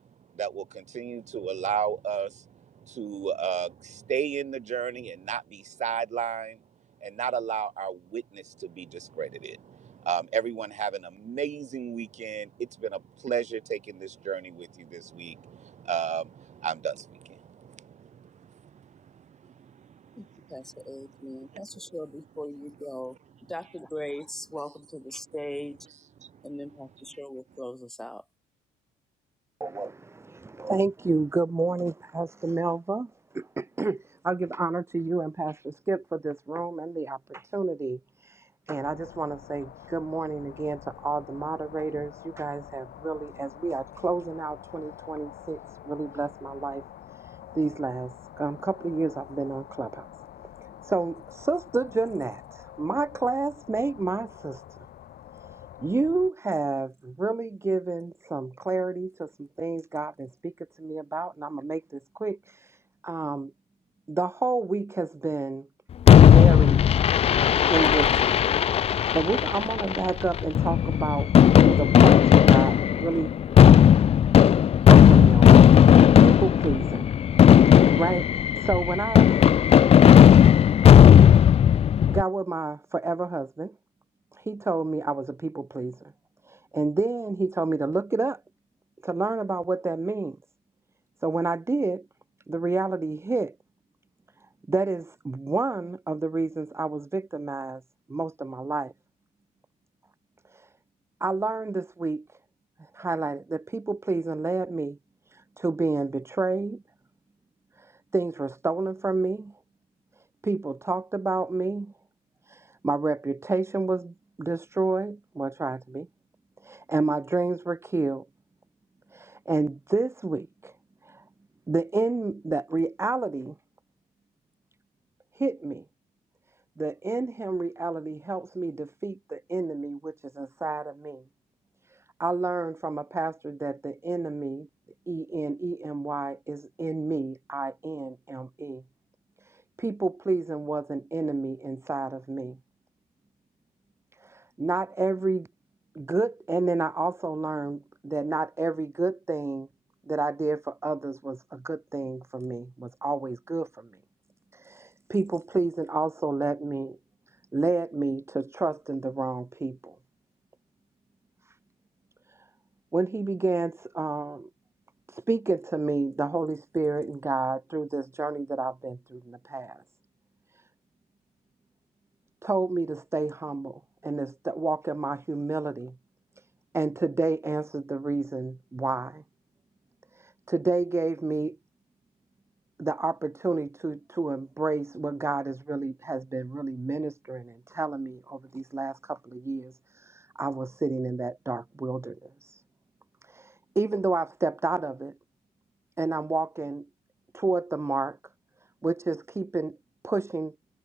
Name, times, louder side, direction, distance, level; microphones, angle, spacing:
voice 1, 0.4-2.4 2.9-6.6 7.0-18.3 18.7-18.8 19.4-19.9 26.2-26.3, right 8 dB, 45° right, 2.3 m, -33 dB
voice 2, 20.2-25.8 26.4-28.2, equal, 5° left, 2.4 m, -39 dB
voice 3, 29.6-45.6 45.8-46.8 47.1-50.1 50.8-54.6 55.4-60.5 60.8-63.5 64.1-65.7 66.1-66.8 67.7-68.4 68.8-73.3 74.9-77.1 77.9-79.6 82.1-83.7 84.3-86.1 86.4-88.4 89.0-90.4 91.2-92.1 92.5-93.5 94.7-97.8 98.1-98.9 100.5-100.7 101.2-102.3 102.9-105.0 105.3-106.8 107.8-109.5 110.4-111.9 112.5-116.1 116.6-118.3 119.1-120.7 121.0-121.2 121.7-123.5 125.3-125.8 126.8-131.2 131.9-134.7 135.1-138.8 139.4-142.6 144.2-145.5 145.9-149.7 150.1-153.9 154.5-157.0 157.5-160.0 162.3-162.4 162.9-164.5 165.1-169.8 170.5-170.6 172.4-175.9 176.7-179.2 180.1-181.6 182.8-192.6 193.3-195.1 196.0-196.9 197.3-198.2 198.8-199.8 200.0-200.5, right 3 dB, 15° right, 1.0 m, -30 dB
sound 1, 38.8-56.3, left 12 dB, 65° left, 7.0 m, -46 dB
Fireworks, 66.1-82.2, left 9 dB, 35° left, 0.5 m, -15 dB
cardioid pair, 110°, 17 cm